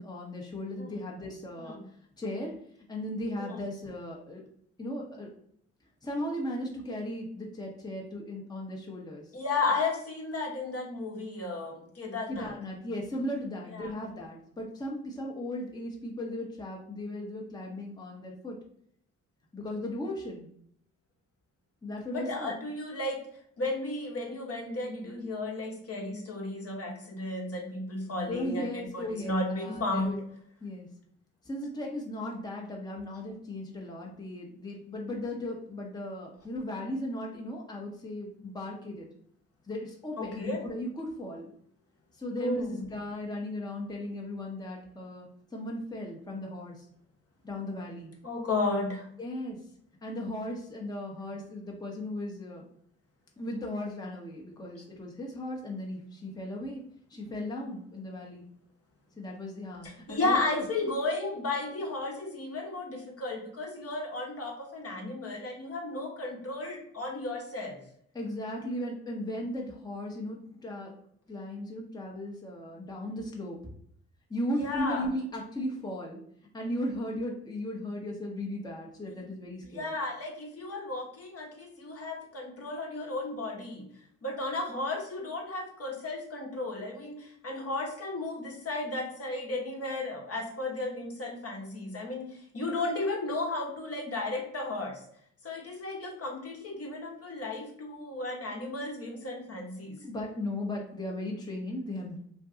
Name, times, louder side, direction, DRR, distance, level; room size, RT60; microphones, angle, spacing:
voice 1, 0.0-1.8 2.2-2.5 2.9-4.4 4.8-5.3 6.0-9.3 12.3-18.6 19.5-20.5 21.8-22.5 28.3-30.2 30.6-30.9 31.4-39.1 39.7-41.5 42.1-46.9 47.4-48.1 49.2-49.6 50.0-52.6 53.4-56.8 57.1-58.4 59.2-60.7 68.1-70.9 71.3-73.6 74.3-76.2 76.5-80.0 100.0-102.2, left 1 dB, 10° left, -1 dB, 0.8 m, -36 dB
voice 2, 9.3-12.5 13.7-13.9 22.1-23.3 23.6-30.2 40.2-40.6 42.4-42.8 48.2-49.1 59.8-67.8 74.6-75.1 79.6-83.9 84.2-95.0 95.4-100.0, left 2 dB, 40° left, 0 dB, 1.0 m, -34 dB
2.6 x 2.3 x 3.6 m, 0.66 s
hypercardioid pair, 40°, 35 cm